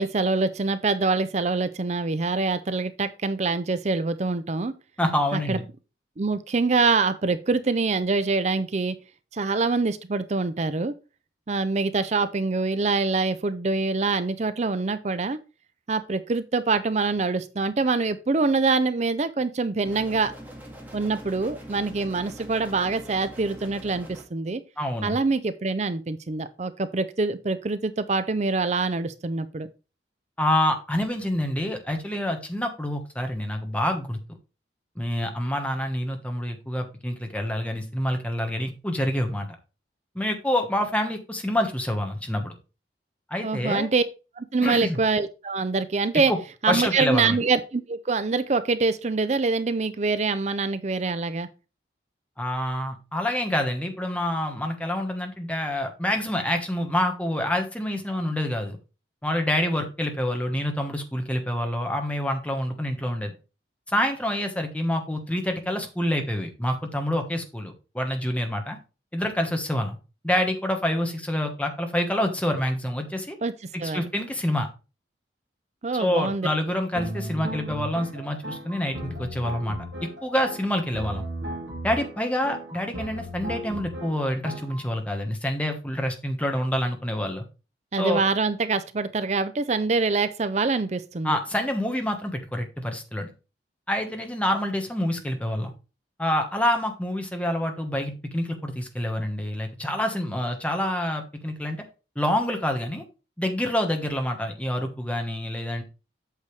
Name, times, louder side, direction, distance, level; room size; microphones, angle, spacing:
voice 1, 0.0-4.8 5.3-5.6 6.2-9.0 9.3-10.9 11.5-15.4 15.9-20.3 20.9-24.6 25.0-29.7 43.4-44.0 44.4-46.3 46.6-51.5 73.4-73.5 73.8-74.0 75.8-76.5 87.9-91.4, right 3 dB, 35° right, 0.5 m, -25 dB
voice 2, 5.0-5.6 24.8-25.2 30.4-34.2 35.0-39.5 40.1-42.5 43.3-43.9 44.6-45.0 46.3-46.4 46.7-47.4 52.4-58.8 59.2-63.3 63.9-68.8 69.1-70.0 70.2-73.4 73.8-74.7 76.0-79.8 80.2-81.2 81.8-87.4 88.0-88.2 91.2-93.3 93.9-95.7 96.2-101.8 102.2-103.0 103.4-105.8, left 1 dB, 5° left, 1.2 m, -27 dB
sound 1, 19.8-24.2, equal, 10° right, 1.7 m, -43 dB
sound 2, 76.9-84.9, right 1 dB, 75° right, 2.5 m, -36 dB
8.3 x 6.5 x 3.2 m
head